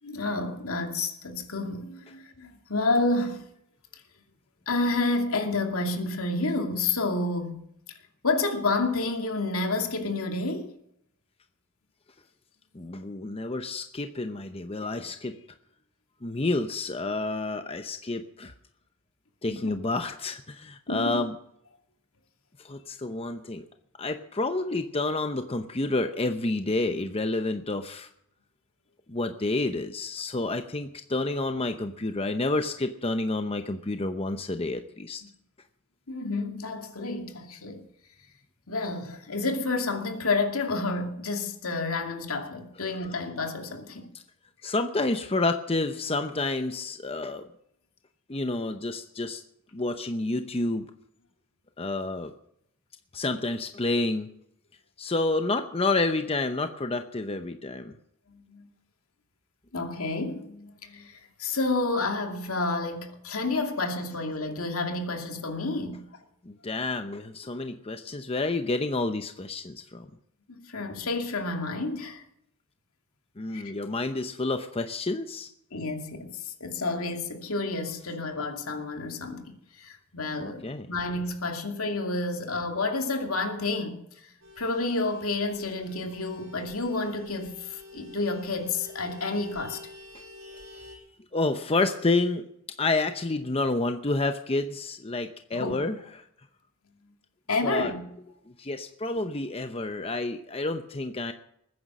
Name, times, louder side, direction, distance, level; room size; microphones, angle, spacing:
voice 1, 0.0-3.4 4.7-7.6 8.2-10.7 19.5-19.8 20.9-21.3 35.2-35.3 36.1-37.8 38.7-44.1 58.3-58.7 59.7-66.1 70.5-72.2 73.5-73.7 75.7-84.3 84.6-89.8 95.5-95.8 97.5-98.1, left 3 dB, 75° left, 2.5 m, -30 dB
voice 2, 12.7-15.4 16.2-18.5 19.4-21.3 22.6-23.6 24.0-28.1 29.1-35.2 44.6-47.5 48.3-49.4 49.7-50.9 51.8-52.3 53.1-54.3 55.0-57.9 66.5-70.1 73.4-75.5 80.4-80.9 90.4-91.0 91.3-92.4 92.8-96.2 97.6-97.9 98.6-101.3, left 2 dB, 25° left, 0.8 m, -29 dB
Vehicle horn car horn honking, 84.4-91.0, left 2 dB, 65° right, 4.9 m, -47 dB
20.5 x 9.6 x 6.2 m
head